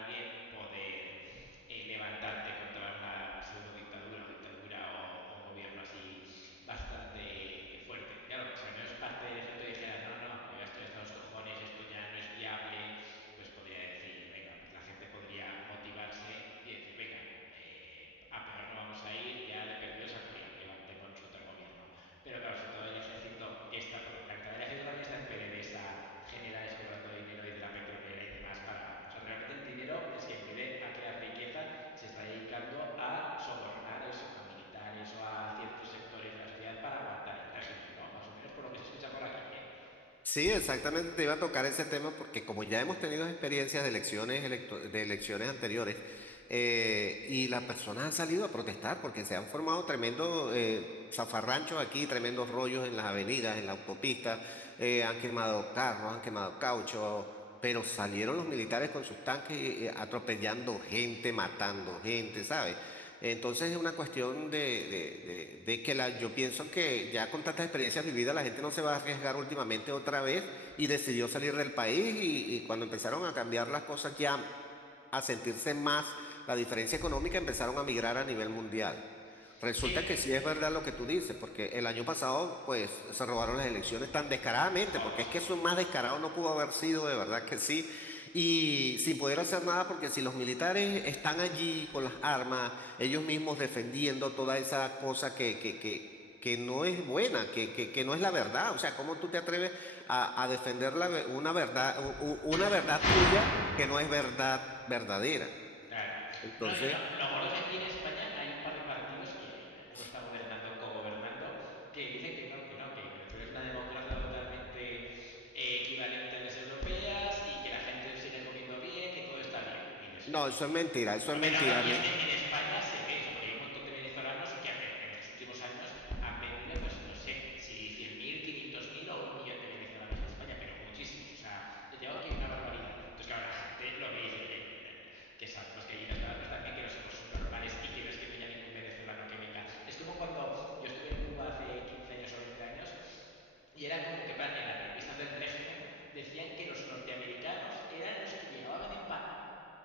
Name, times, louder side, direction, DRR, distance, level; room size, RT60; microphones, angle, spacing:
voice 1, 0.0-17.2 17.5-39.9 77.0-77.1 79.4-80.0 84.8-85.6 102.5-102.6 102.9-103.5 105.9-120.8 121.1-143.2 143.7-149.2, left 1 dB, 35° left, -4 dB, 2.6 m, -41 dB
voice 2, 40.2-50.9 51.1-57.2 57.6-74.5 75.1-79.0 79.4-85.0 85.3-96.0 96.4-103.5 103.8-104.6 104.9-105.5 106.6-106.9 109.9-110.1 120.3-122.0, left 2 dB, 10° left, 8 dB, 0.3 m, -34 dB
17.5 x 8.8 x 5.9 m, 2.8 s
head